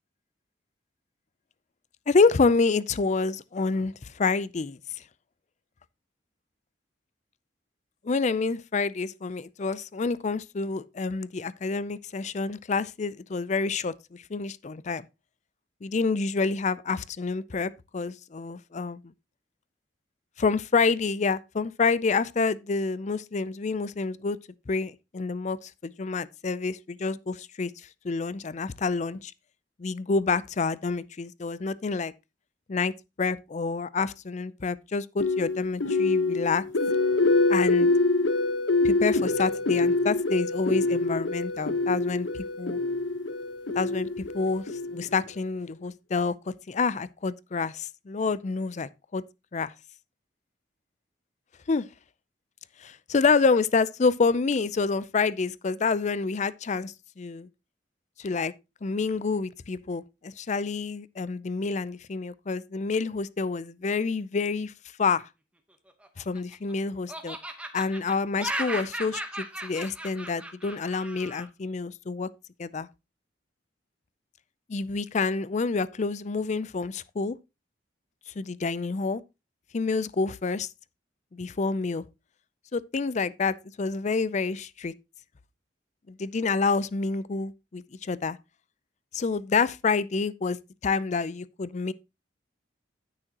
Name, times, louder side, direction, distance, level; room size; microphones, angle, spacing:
voice 1, 2.1-4.8 8.0-15.0 15.8-19.0 20.4-24.4 24.7-27.7 28.0-29.3 29.8-32.1 32.7-32.9 33.2-36.6 37.5-37.9 38.8-42.3 42.6-42.8 43.8-44.1 44.3-46.3 46.7-49.2 49.5-49.7 51.7-51.9 52.8-57.5 58.2-58.5 58.8-64.7 65.0-65.2 66.2-67.4 67.7-72.3 72.6-72.9 74.7-77.4 78.4-79.2 79.7-80.7 81.3-82.0 82.7-84.9 86.1-88.4 89.1-90.6 90.8-91.9, left 4 dB, 40° left, 0.4 m, -28 dB
sound 1, 35.2-45.3, left 3 dB, 80° left, 1.1 m, -25 dB
Laughter, 65.9-66.7 67.1-71.5, right 1 dB, 5° right, 0.9 m, -36 dB
9.8 x 9.1 x 2.9 m
head